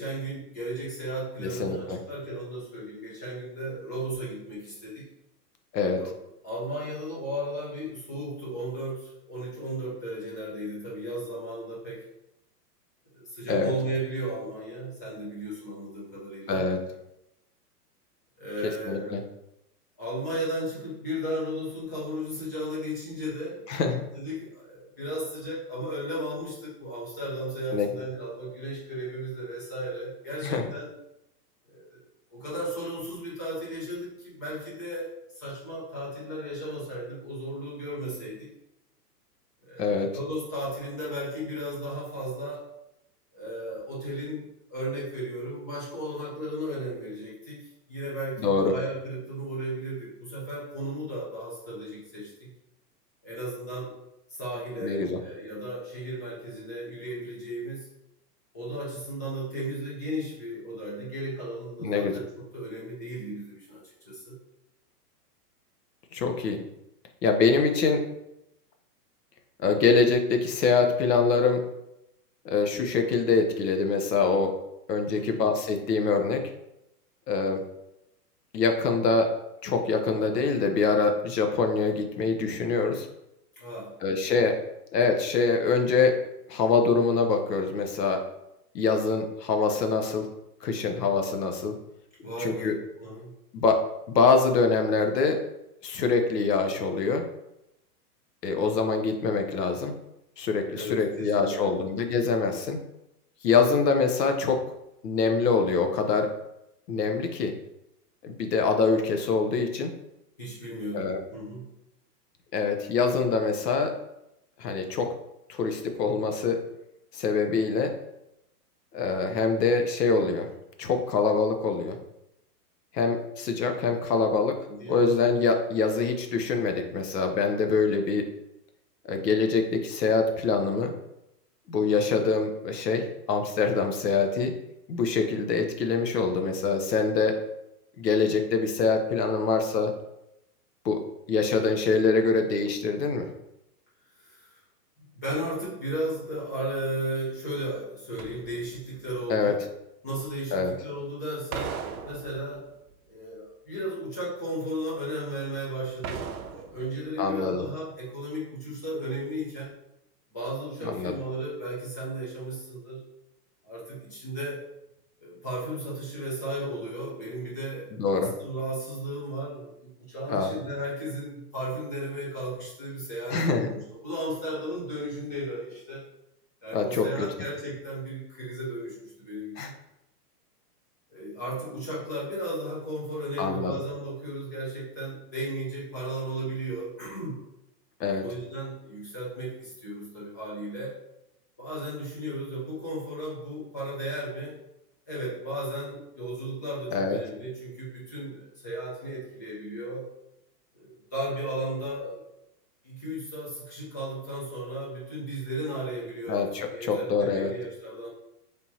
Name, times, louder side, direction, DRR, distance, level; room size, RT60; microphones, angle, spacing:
voice 1, 0.0-5.0 6.0-6.1 6.4-12.0 13.1-16.6 18.4-19.2 20.0-23.7 24.1-30.9 31.7-32.0 32.3-38.5 39.6-42.7 43.3-47.6 47.9-52.5 53.2-53.9 54.3-57.9 58.5-64.4 75.1-75.4 83.6-84.0 92.2-93.4 100.7-101.9 110.4-111.7 124.7-125.1 144.2-144.6 145.0-149.6 150.0-151.8 152.0-152.7 153.1-159.8 160.3-163.1 163.6-164.6 165.2-176.0 176.6-179.7 181.1-187.4 188.2-191.0 191.6-194.6 195.1-200.1 200.7-202.2 202.8-208.1, right 1 dB, 15° left, -6 dB, 0.4 m, -35 dB
voice 2, 1.4-2.0 5.7-6.0 13.5-13.7 16.5-16.8 18.9-19.2 23.7-24.0 27.7-27.9 30.4-30.6 39.8-40.1 48.4-48.7 54.8-55.2 61.8-62.1 66.1-66.6 67.2-68.0 69.6-71.6 72.4-74.5 74.9-76.4 77.3-77.6 78.5-79.3 79.6-83.1 84.0-84.6 84.9-86.2 86.5-88.2 88.7-90.3 90.6-91.7 92.4-92.7 93.5-93.8 94.1-95.4 95.8-97.2 98.4-99.9 100.4-102.8 103.4-104.6 105.0-106.3 106.9-107.5 108.2-109.9 110.9-111.2 112.5-113.9 114.6-115.1 115.5-116.6 117.1-117.9 118.9-120.5 120.8-122.0 122.9-124.5 124.9-128.2 129.1-130.9 131.7-134.5 134.9-137.4 138.0-139.9 140.8-141.0 141.3-143.3 149.3-149.5 150.5-150.7 157.2-157.6 160.9-161.1 168.0-168.3 170.3-170.5 173.3-173.7 176.7-177.3 179.6-179.7 183.4-183.7 188.0-188.2 196.9-197.2 206.3-207.5, left 4 dB, 80° left, 5 dB, 1.0 m, -24 dB
sound 1, 148.2-149.0 151.5-152.8 156.0-157.1 157.4-157.5, right 6 dB, 60° right, 0.6 m, -37 dB
3.5 x 2.9 x 4.1 m, 0.84 s
hypercardioid pair, 145°, 49 cm